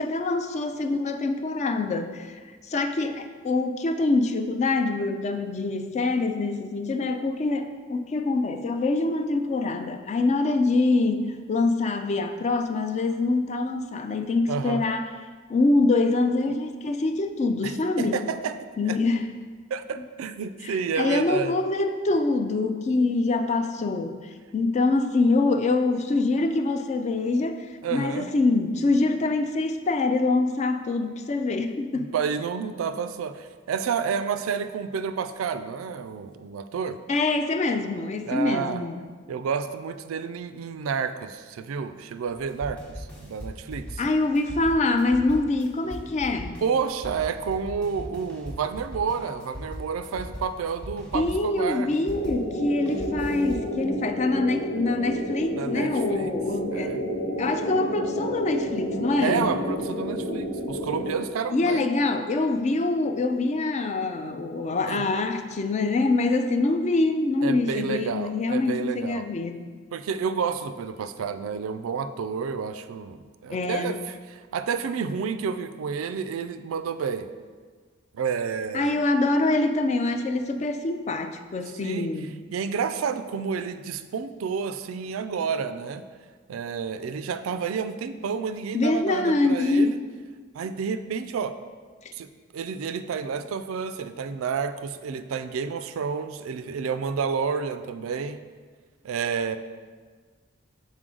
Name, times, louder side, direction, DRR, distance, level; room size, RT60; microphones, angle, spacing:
voice 1, 0.0-2.4 2.7-15.1 15.5-18.2 18.8-19.3 21.0-32.1 37.1-39.0 44.0-46.6 51.1-57.0 57.4-59.5 61.5-69.6 73.5-74.0 78.7-82.3 88.7-89.9, left 3 dB, 35° left, 8 dB, 0.3 m, -25 dB
voice 2, 14.5-14.8 17.6-18.6 18.9-19.0 19.7-21.6 27.8-28.3 31.9-37.0 38.3-38.8 39.3-44.0 46.6-51.9 55.6-56.3 56.7-57.0 59.2-61.9 64.9-65.0 67.4-69.2 69.9-74.2 74.5-77.3 78.1-79.0 81.8-86.0 86.5-90.0 90.5-91.6 92.1-92.3 92.5-98.4 99.0-99.6, right 6 dB, 85° right, 11 dB, 0.4 m, -30 dB
sound 1, 42.3-52.5 52.9-53.7, equal, 5° left, 1.0 m, -39 dB
sound 2, 52.1-61.1, equal, 90° left, 1.4 m, -30 dB
6.2 x 4.1 x 3.8 m, 1.5 s
head